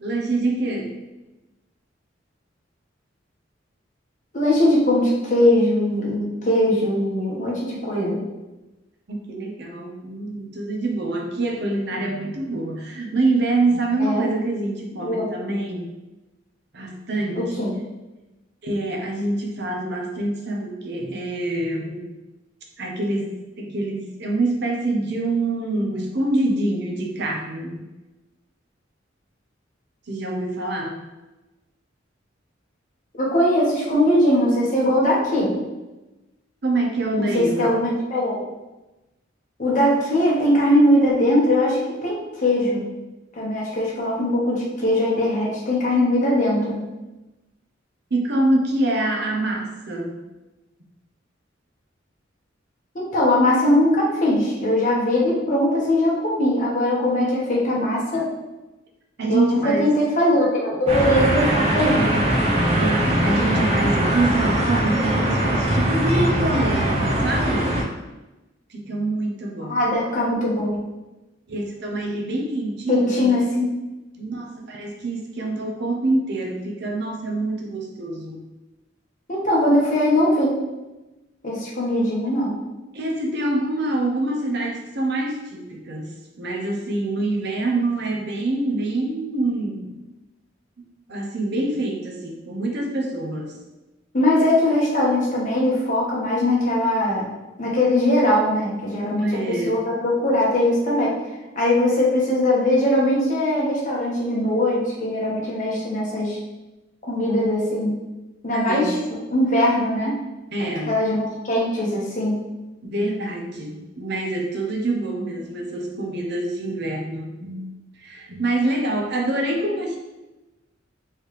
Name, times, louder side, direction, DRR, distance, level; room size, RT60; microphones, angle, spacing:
voice 1, 0.0-1.0 9.1-15.9 16.7-17.8 18.6-22.1 22.8-27.9 30.1-31.0 36.6-37.7 48.1-50.2 59.2-60.0 62.7-67.8 68.7-69.8 71.5-73.4 74.2-78.4 82.9-89.9 91.1-93.5 99.2-99.8 108.5-108.9 110.5-111.0 112.8-117.7 118.0-120.0, right 2 dB, 60° right, 1 dB, 0.8 m, -25 dB
voice 2, 4.3-8.2 14.0-14.2 15.0-15.3 17.3-17.7 33.2-35.5 37.2-38.4 39.6-42.8 43.4-46.8 52.9-58.2 59.3-62.1 69.7-70.8 72.9-73.7 79.3-80.5 81.4-82.5 94.1-97.2 97.6-99.3 99.7-101.1 101.5-106.4 107.0-108.0 108.4-109.0 109.3-110.1 110.9-112.3, left 1 dB, 45° left, -5 dB, 1.3 m, -20 dB
sound 1, 60.9-67.8, right 1 dB, 35° right, 0.8 m, -21 dB
4.5 x 3.3 x 3.4 m, 1.0 s
head